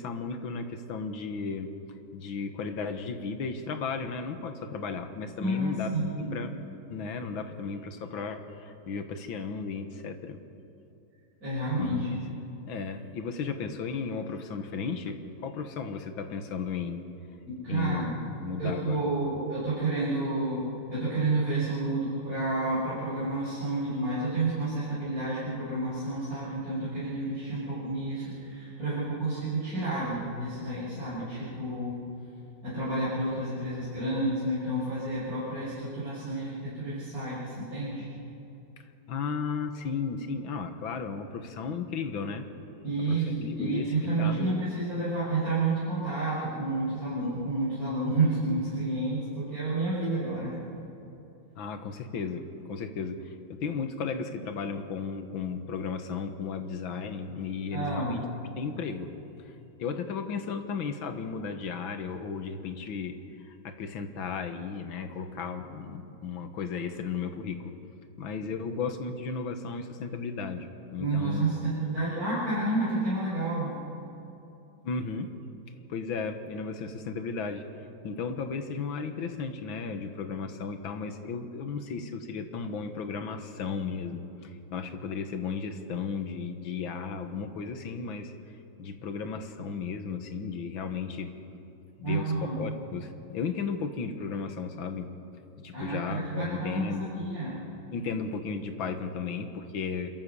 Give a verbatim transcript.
pensar muito na questão de, de qualidade de vida e de trabalho, né? Não pode só trabalhar, mas também hum, não dá para, né? Não dá também para só para viver passeando e etcétera. É, realmente. É, e você já pensou em uma profissão diferente? Qual profissão você está pensando em, em mudar eu tô, eu tô querendo, eu tô querendo ver se eu luto para para programação e tudo mais. Eu tenho uma certa habilidade com programação, sabe? Então eu tô querendo investir um pouco nisso para ver o que eu consigo tirar disso daí, sabe? Tipo, é trabalhar para outras empresas grandes, ou então fazer a própria estruturação e arquitetura de sites, entende? Ah, sim, sim. Ah, claro, é uma profissão incrível, né? Uma profissão Isso, incrível. E e esse justamente não mercado. precisa levar, entrar muito em contato com muitos alunos, com muitos alunos, com muitos clientes, porque é a minha vida agora. Ah, com certeza, com certeza. Eu tenho muitos colegas que trabalham com, com programação, com web design, e eles realmente Ah, têm emprego. Eu até estava pensando também, sabe, em mudar de área ou, ou de repente acrescentar aí, né, colocar um- uma coisa extra no meu currículo. Mas eu gosto muito de inovação e sustentabilidade. inovação e Então, sustentabilidade. Ah, caramba, que tema legal. uhum, pois é, inovação e sustentabilidade. Então, talvez seja uma área interessante, né, de programação e tal, mas eu, eu não sei se eu seria tão bom em programação mesmo. Eu acho que eu poderia ser bom em gestão de, de I A, alguma coisa assim, mas de programação mesmo, assim, de realmente ver os Ah, códigos. Eu entendo um pouquinho de programação, sabe? De tipo ah, cara, que Java, bacana, não entendo. sabia. Entendo um pouquinho de Python também, porque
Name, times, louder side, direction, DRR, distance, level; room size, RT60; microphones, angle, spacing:
voice 1, 0.0-1.7 2.1-6.5 6.9-10.4 11.8-12.2 12.7-17.0 17.7-19.1 39.1-42.4 43.0-44.6 51.6-58.2 58.6-59.1 59.8-63.1 63.4-67.7 68.2-71.4 72.0-72.1 74.8-75.3 75.9-77.6 78.0-88.3 88.8-91.3 92.0-95.1 95.6-97.1 97.9-100.1, left 5 dB, 80° left, 7 dB, 2.1 m, -35 dB
voice 2, 5.4-6.3 11.4-12.1 17.5-18.1 18.6-20.6 20.9-31.9 32.6-38.0 42.8-50.5 57.7-58.3 71.0-73.7 92.0-92.6 95.7-97.6, right 2 dB, 45° right, -11 dB, 6.6 m, -30 dB
28.5 x 13.5 x 6.8 m, 2.9 s
omnidirectional pair, 2.2 m